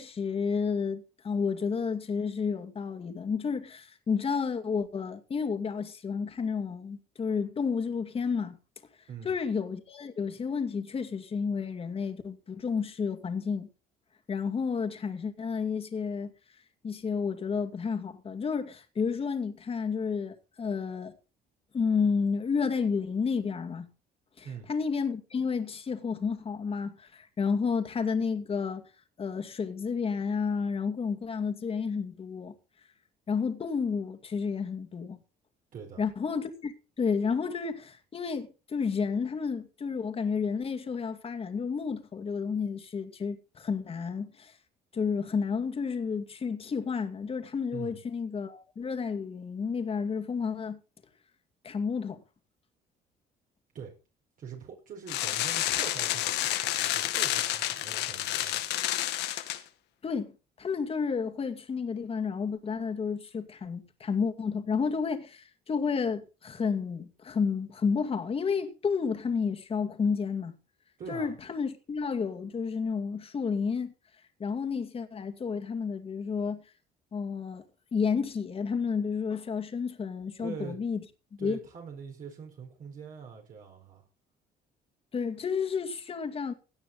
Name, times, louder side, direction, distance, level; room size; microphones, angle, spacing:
voice 1, 0.0-8.6 9.2-13.7 14.3-16.3 16.8-21.1 21.7-23.9 24.4-28.8 29.2-32.5 33.3-35.2 36.0-44.5 44.9-50.8 51.6-52.2 60.0-60.3 60.6-70.6 71.1-73.9 74.4-76.6 77.1-77.6 77.9-81.0 81.3-81.6 85.1-86.5, left 5 dB, 35° left, 2.3 m, -31 dB
voice 2, 9.1-9.4 24.4-24.7 35.7-36.0 47.7-48.0 53.7-53.9 54.4-58.6 71.0-71.4 80.4-80.8 81.4-84.0, right 6 dB, 55° right, 4.6 m, -43 dB
sound 1, 55.1-59.6, left 14 dB, 85° left, 1.5 m, -30 dB
17.5 x 9.8 x 4.1 m
cardioid pair, 110°, 17 cm